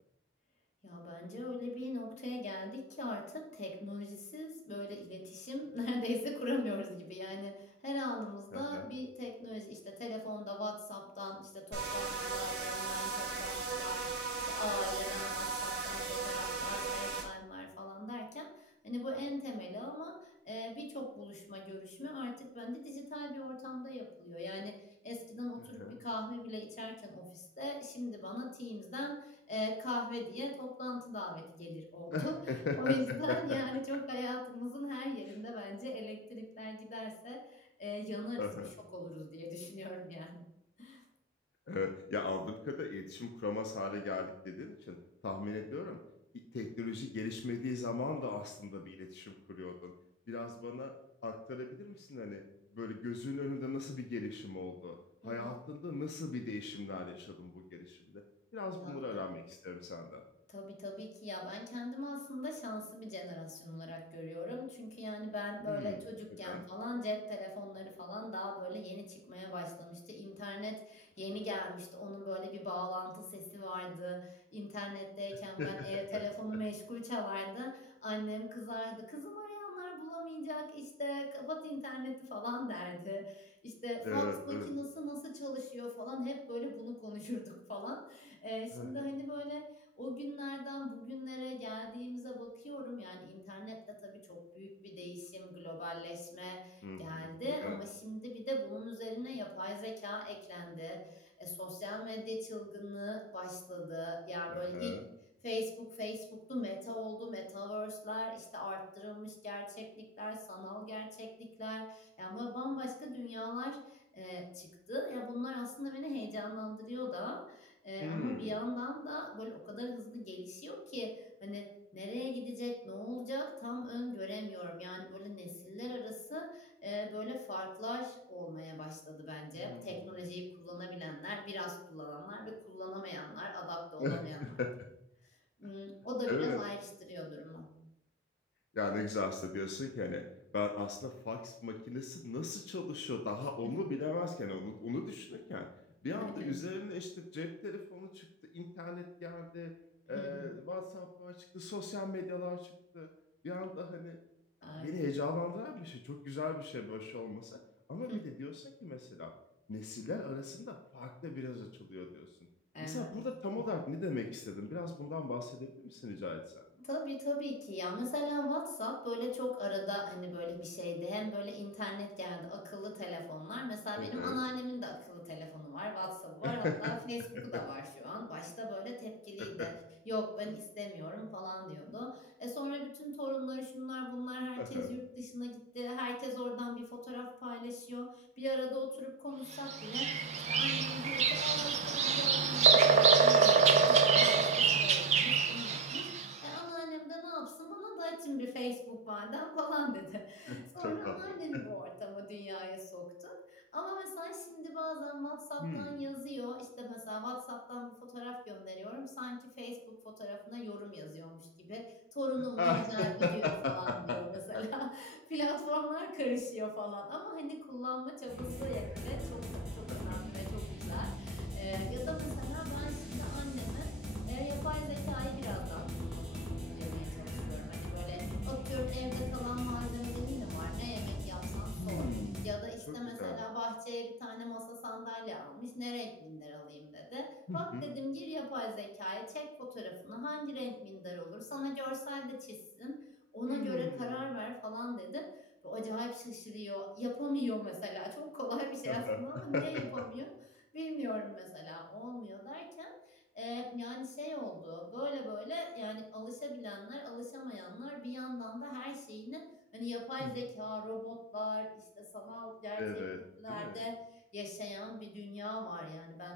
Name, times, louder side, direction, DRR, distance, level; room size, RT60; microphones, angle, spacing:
voice 1, 0.8-24.7 25.0-32.4 32.8-38.6 38.9-40.4 40.8-41.0 55.2-55.6 58.7-59.2 60.5-104.9 105.4-121.7 121.9-134.4 135.6-137.7 143.6-143.7 146.1-146.5 150.1-150.6 154.6-155.1 158.1-158.2 162.7-163.2 166.8-179.7 180.1-209.8 210.2-223.9 224.3-232.1 232.4-242.9 243.3-245.3 245.6-259.4 259.7-263.0 263.4-264.0 264.3-266.3, left 1 dB, 40° left, 1 dB, 1.2 m, -41 dB
voice 2, 8.5-8.8 25.6-26.0 32.1-33.6 38.4-38.7 41.7-45.0 45.2-46.0 46.5-49.9 50.3-50.9 51.2-52.4 52.7-55.0 55.2-58.2 58.5-60.2 65.7-66.1 66.4-66.6 75.6-76.2 84.0-84.7 88.7-89.1 96.8-97.3 97.6-97.8 104.5-105.0 118.0-118.5 129.6-129.9 134.0-134.7 136.3-136.6 138.7-140.2 140.5-145.7 146.0-148.3 148.5-149.7 150.1-152.7 152.9-153.1 153.4-154.2 154.8-157.6 157.9-159.3 159.7-162.3 162.8-166.6 174.0-174.4 176.4-176.9 177.5-177.6 179.4-179.7 184.6-184.9 193.5-194.0 200.5-201.6 205.6-205.9 212.6-214.2 214.5-214.6 219.9-220.2 231.8-232.4 232.9-233.4 237.5-237.8 243.5-244.2 248.9-249.2 249.5-249.9 260.2-260.3 262.8-263.2 263.5-263.8, left 3 dB, 75° left, 4 dB, 0.5 m, -39 dB
sound 1, 11.7-17.2, right 4 dB, 80° right, 1.3 m, -37 dB
Bird vocalization bird call bird song, 189.7-196.3, right 5 dB, 40° right, 0.4 m, -26 dB
sound 2, 218.3-232.5, equal, 5° right, 1.4 m, -40 dB
5.3 x 4.8 x 4.1 m, 0.80 s
head